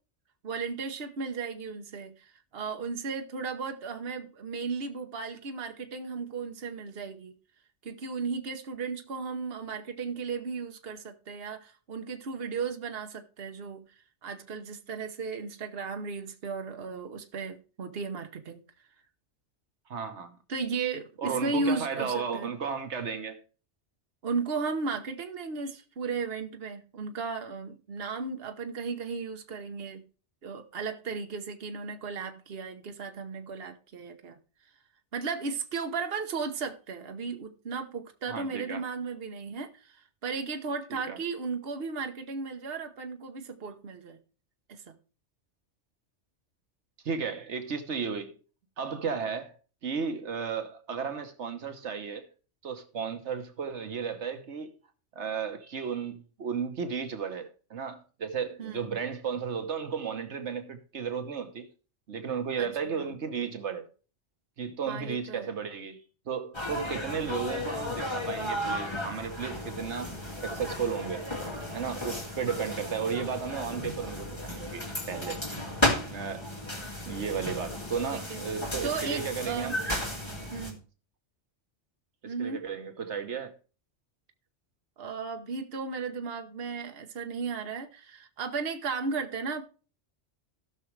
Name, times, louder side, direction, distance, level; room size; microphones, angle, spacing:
voice 1, 0.4-7.3 7.8-13.8 14.2-18.6 20.5-22.5 24.2-30.0 30.4-34.4 35.1-44.2 44.7-45.0 58.6-58.9 62.6-63.2 64.9-65.5 78.1-78.4 78.8-79.8 80.5-80.8 82.2-82.6 85.0-89.6, right 4 dB, 55° right, 1.2 m, -35 dB
voice 2, 19.9-20.3 21.2-23.4 38.3-38.8 40.9-41.2 47.0-48.4 48.8-49.5 49.8-52.3 52.6-54.7 55.1-61.7 62.1-63.9 64.6-66.0 66.3-71.2 71.7-75.4 76.1-76.5 77.1-79.8 82.2-83.5, right 6 dB, 75° right, 1.4 m, -34 dB
sound 1, 66.5-80.7, left 1 dB, 25° left, 2.2 m, -34 dB
17.0 x 6.1 x 3.2 m
omnidirectional pair, 1.2 m